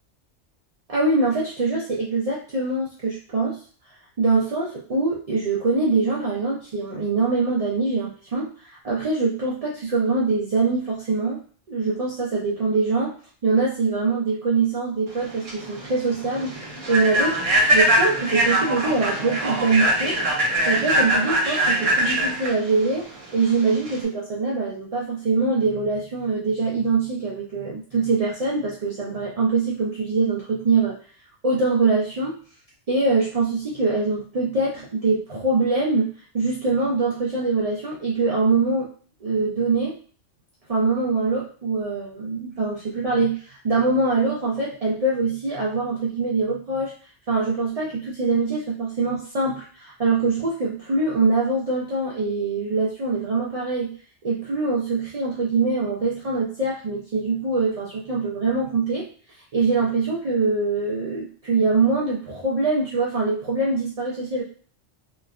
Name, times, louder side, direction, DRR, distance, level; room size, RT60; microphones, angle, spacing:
voice 1, 0.9-3.6 4.2-11.4 11.7-13.1 13.4-16.5 16.9-20.2 20.7-31.0 31.4-32.3 32.9-38.9 39.2-40.0 40.7-46.9 47.3-53.9 54.2-59.1 59.5-64.4, right 3 dB, 65° right, -5 dB, 0.3 m, -23 dB
Human voice / Train, 15.2-24.0, right 1 dB, 85° right, 1.2 m, -22 dB
3.0 x 2.1 x 2.4 m, 0.42 s
omnidirectional pair, 1.3 m